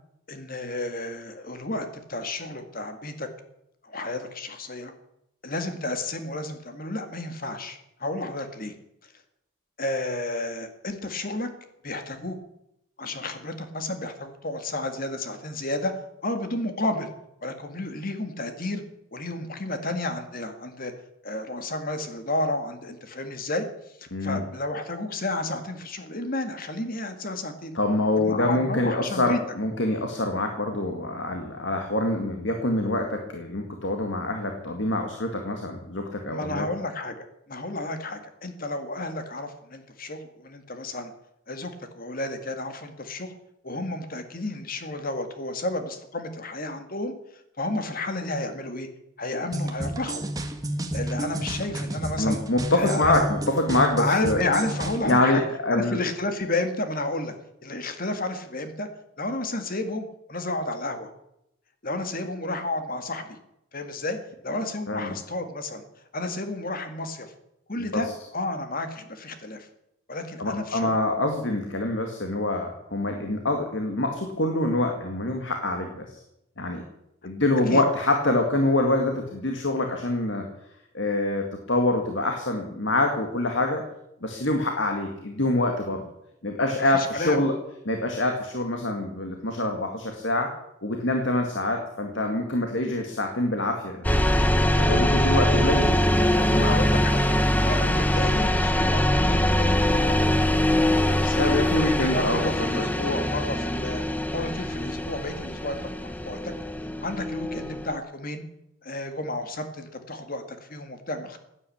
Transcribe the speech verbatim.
إن الوقت بتاع الشغل بتاع بيتك أو حياتك الشخصية لازم تقسّمه ولازم تعمله، لأ ما ينفعش، هاقول لحضرتك ليه. آآ أنت في شغلك بيحتاجوك عشان خبرتك مثلًا بيحتاجوك تقعد ساعة زيادة، ساعتين زيادة، آه بدون مقابل، ولكن ل ليهم تقدير وليهم قيمة تانية عند عند آآ رؤساء مجلس الإدارة وعند أنت فاهمني إزاي؟ إمم. فلو احتاجوك ساعة، ساعتين في الشغل، إيه المانع؟ خلّيني قاعد ساعة، ساعتين، طب ما هو ده وع ممكن وأروح عشان يأثّر بيتك. ممكن يأثّر معاك برضه على على حوار إن بياكل من وقتك اللي ممكن تقعده مع أهلك تقضيه مع أسرتك مثلًا، زوجتك أو ما أنا هاقول أولادك. لك حاجة، ما هاقول لحضرتك حاجة، أنت لو أهلك عرفوا إن أنت في شغل وإن أنت مثلًا زوجتك وأولادك يعني عرفوا إن أنت في شغل وهُم متأكدين إن الشغل دوّة هو سبب استقامة الحياة عندهم، فهُم في الحالة دي هيعملوا إيه، هيأمنوا هيرتخوا، لإن أنا مش شايف إن أنا مثلًا م متّفق آآ معاك، متّفق معاك بس عارف إيه، عارف هاقول لحضرتك يعني حاجة، عارف ال الاختلاف يبقى إمتى؟ ما أنا هاقول لك، الاختلاف عارف يبقى إمتى؟ لو أنا مثلًا سايبهم ونازل أقعد على القهوة. لو أنا سايبهم ورايح أقعد مع صاحبي، فاهم إزاي؟ لو أنا سايبهم ورايح فاهمك. أصطاد مثلًا، أنا سايبهم ورايح المصيف، كل ده بس آه أنا معاك يبقى في اختلاف، ولكن أنا أنا في شغل أنا قصدي الكلام بس إن هو هم ال أ المقصود كلّه إن هو هم ليهم حق عليك بس، يعني ادّي لهم أكيد، وقت حتى لو كان هو الوقت ده أنت بتدّيه لشغلك عشان آآ تتطوّر وتبقى أحسن معاك وكل حاجة، بس ليهم حق عليك، ادّيهم وقت برضه، ما يبقاش ما قاعد فيش في كلام، الشغل ما يبقاش قاعد في الشغل مثلًا بالاتناشر، أربعتاشر ساعة وبتنام تمن ساعات، فأنت ممكن ما تلاقيش غير ساعتين بالعافية، فادّي وقت قليل. ما أنا هاقول لك حاجة، أنت أنت يوم الأسبوع ثابت بياكلوا إيه تاني بقى مرّة في أسرتك؟ الأسبوع، مرّة في ال مرّتين في الأسبوع، بقية الأسبوع أنت بتكون في وقتك، عندك الweekend بتاعك يومين آآ، جمعة وسبت أنت بتاخد وقتك فيهم وبتعمل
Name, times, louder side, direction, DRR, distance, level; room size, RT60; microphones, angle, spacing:
voice 1, 0.3-3.3 3.8-4.9 5.4-8.7 9.8-11.5 11.8-12.4 13.0-17.1 17.4-18.8 19.1-20.9 21.2-23.7 24.0-27.7 28.2-29.4 36.3-37.1 37.5-41.1 41.5-43.3 43.6-47.2 47.6-48.9 49.2-50.2 50.9-52.4 52.7-53.2 54.0-55.4 55.7-57.3 57.6-58.9 59.2-61.1 61.8-63.4 63.7-64.2 64.4-65.8 66.1-67.3 67.7-68.1 68.3-69.7 70.1-70.9 77.7-77.8 86.8-87.4 96.5-100.2 100.9-101.5 101.8-104.0 104.3-106.5 107.0-108.4 108.8-111.4, left 2 dB, 40° left, 8 dB, 1.9 m, -31 dB
voice 2, 24.1-24.4 27.7-36.7 52.2-54.4 55.0-56.0 64.9-65.1 67.9-68.0 70.4-76.2 76.6-76.8 77.2-80.4 80.9-83.8 84.2-86.0 86.4-87.5 87.9-90.5 90.8-94.2 94.8-96.8 97.8-98.0 101.4-102.9, left 2 dB, 60° left, 3 dB, 2.0 m, -25 dB
sound 1, 49.5-55.1, right 1 dB, 15° right, 1.5 m, -31 dB
sound 2, 94.0-108.0, left 1 dB, 5° left, 0.7 m, -23 dB
16.0 x 9.7 x 8.6 m, 0.82 s
head